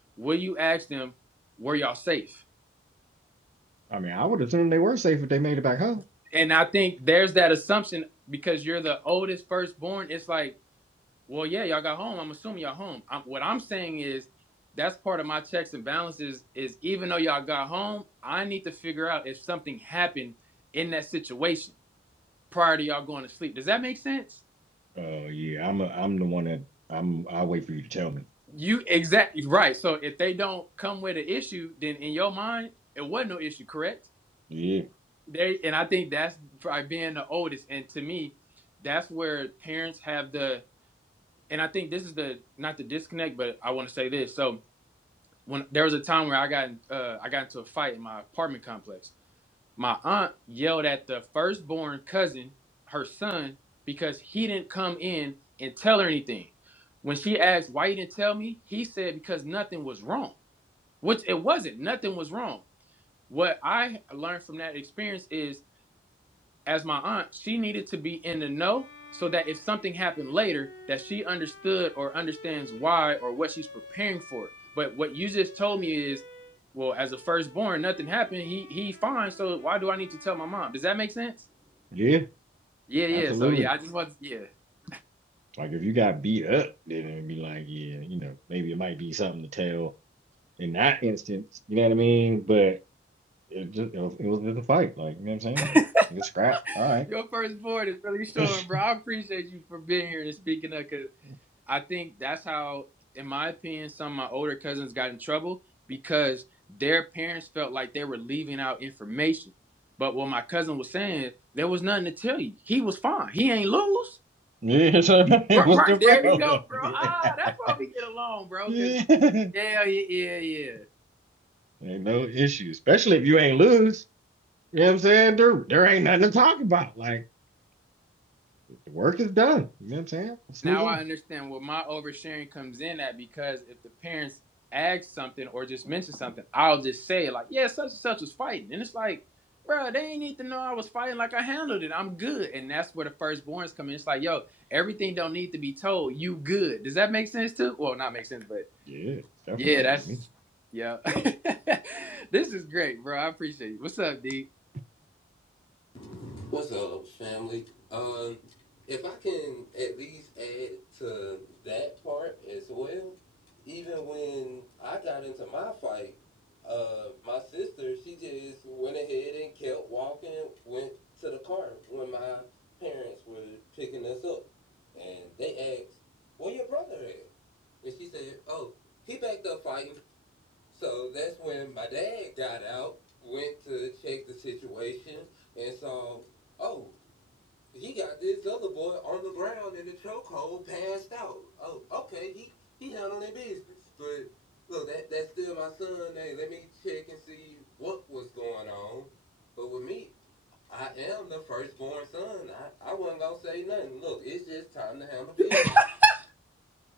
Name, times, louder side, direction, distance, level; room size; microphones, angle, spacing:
voice 1, 0.2-1.1 1.6-2.4 6.3-10.5 11.3-14.2 14.8-20.3 20.7-21.7 22.5-24.2 28.5-32.7 33.0-34.0 35.3-38.3 38.8-40.6 41.5-44.6 45.5-49.0 49.8-52.5 52.9-53.5 53.9-55.3 55.6-56.5 57.0-60.3 61.0-62.6 63.3-65.6 66.7-68.8 69.1-73.7 73.9-74.5 74.8-76.2 76.7-81.4 82.9-84.5 84.9-85.0 95.6-96.1 96.5-101.1 101.7-102.8 103.2-105.6 105.9-106.4 106.7-109.4 110.0-114.2 115.3-119.0 119.5-120.8 130.6-133.6 134.0-134.3 134.7-139.2 139.7-144.4 144.7-148.6 149.6-150.2 150.7-154.4 205.4-206.3, right 1 dB, 10° right, 0.8 m, -29 dB
voice 2, 3.9-6.0 25.0-26.6 26.9-28.2 34.5-34.9 81.9-82.3 83.1-83.7 85.6-89.9 90.6-92.8 93.5-95.7 96.4-97.1 98.4-98.6 114.6-117.3 118.7-119.5 121.8-124.0 124.7-127.2 128.9-131.0 148.9-149.2 149.5-149.8 150.1-150.2, right 3 dB, 40° right, 0.7 m, -24 dB
Bowed string instrument, 68.7-76.6 76.8-81.6, left 2 dB, 75° left, 3.2 m, -48 dB
voice 3, 155.9-158.5 158.9-163.2 163.6-166.1 166.6-172.4 172.8-174.4 174.9-176.0 176.4-177.3 177.8-178.7 179.1-180.0 180.7-182.9 183.2-185.3 185.6-186.3 186.6-186.9 187.7-192.5 192.8-194.3 194.7-199.1 199.6-200.1 200.7-205.6, left 1 dB, 30° left, 3.7 m, -36 dB
7.5 x 4.1 x 6.1 m
head